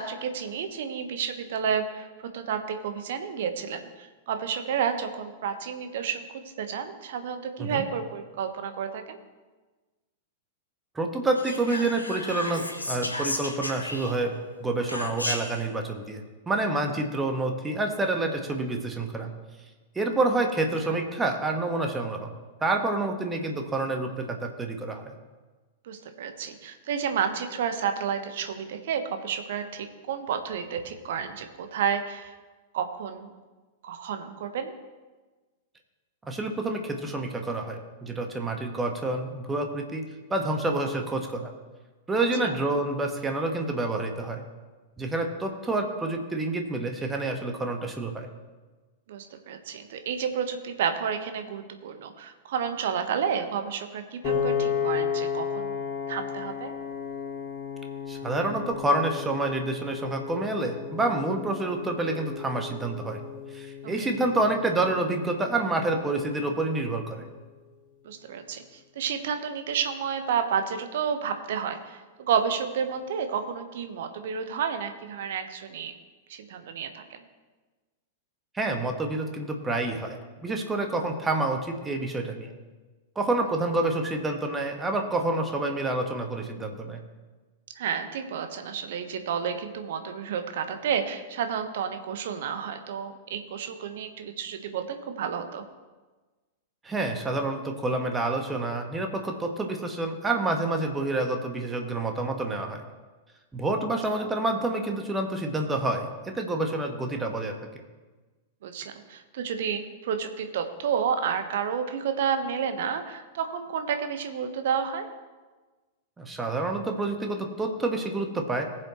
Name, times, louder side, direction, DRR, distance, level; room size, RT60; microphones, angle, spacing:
voice 1, 0.0-6.3 6.6-9.2 20.9-21.0 25.8-32.3 32.7-33.3 33.8-34.7 42.4-42.5 49.1-55.8 56.1-56.7 63.8-64.2 68.0-75.9 76.3-77.0 87.7-95.6 104.2-104.3 108.6-115.1, right 7 dB, 55° right, 8 dB, 1.2 m, -31 dB
voice 2, 10.9-14.3 14.6-19.3 19.9-22.3 22.6-25.1 36.3-40.0 40.3-41.5 42.1-44.4 45.0-48.3 58.1-63.2 63.5-67.2 78.5-82.5 83.1-87.0 96.8-102.8 103.5-107.5 116.2-118.6, right 2 dB, 15° right, 4 dB, 1.5 m, -28 dB
Whispering, 11.4-14.4 14.9-15.6, left 2 dB, 80° left, 1.4 m, -33 dB
Piano, 54.2-66.5, left 7 dB, 30° left, 2.5 m, -34 dB
19.5 x 7.7 x 3.1 m, 1.3 s
figure-of-eight pair, 95°, 0 cm